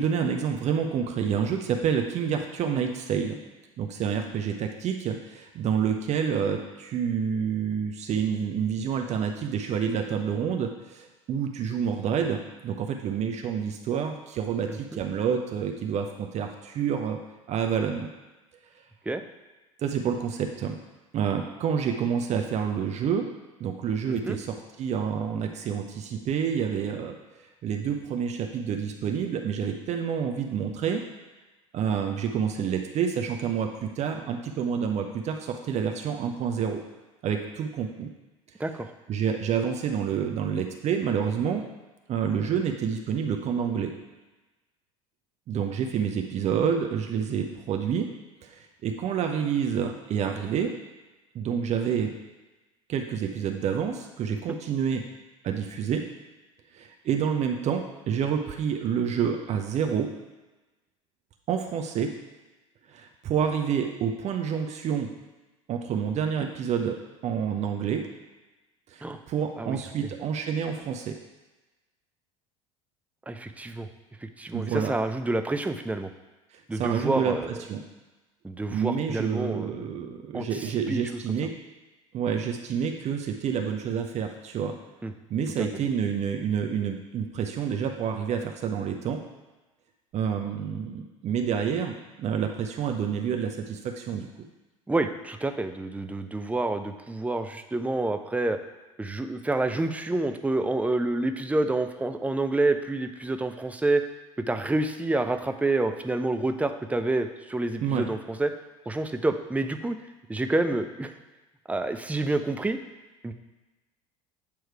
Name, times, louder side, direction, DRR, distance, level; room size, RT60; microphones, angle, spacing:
voice 1, 0.0-3.4 3.8-17.2 17.5-18.1 19.8-20.8 21.1-23.3 23.6-27.2 27.6-31.0 31.7-36.8 37.2-38.1 39.1-41.6 42.1-43.9 45.5-48.1 48.4-50.7 51.3-52.1 52.9-55.0 55.4-56.0 56.7-60.1 61.5-62.1 62.9-65.1 65.7-67.0 67.2-68.0 68.9-71.2 74.5-74.9 76.7-77.3 77.7-77.8 78.7-81.5 82.1-84.8 85.3-89.2 90.1-94.3 107.8-108.0, right 7 dB, 40° right, 4 dB, 0.7 m, -28 dB
voice 2, 14.6-15.0 19.1-19.2 24.1-24.4 38.6-38.9 54.3-54.6 69.0-69.2 69.6-69.8 73.3-73.9 74.2-76.1 76.7-77.5 78.4-79.8 80.3-81.4 85.0-85.1 85.6-85.7 94.9-98.6 99.0-104.0 104.5-108.5 108.9-110.0 110.3-111.1 111.7-112.8 113.2-113.3, right 2 dB, 10° right, 7 dB, 0.5 m, -28 dB
8.5 x 3.1 x 4.6 m, 1.1 s
hypercardioid pair, 75°, 17 cm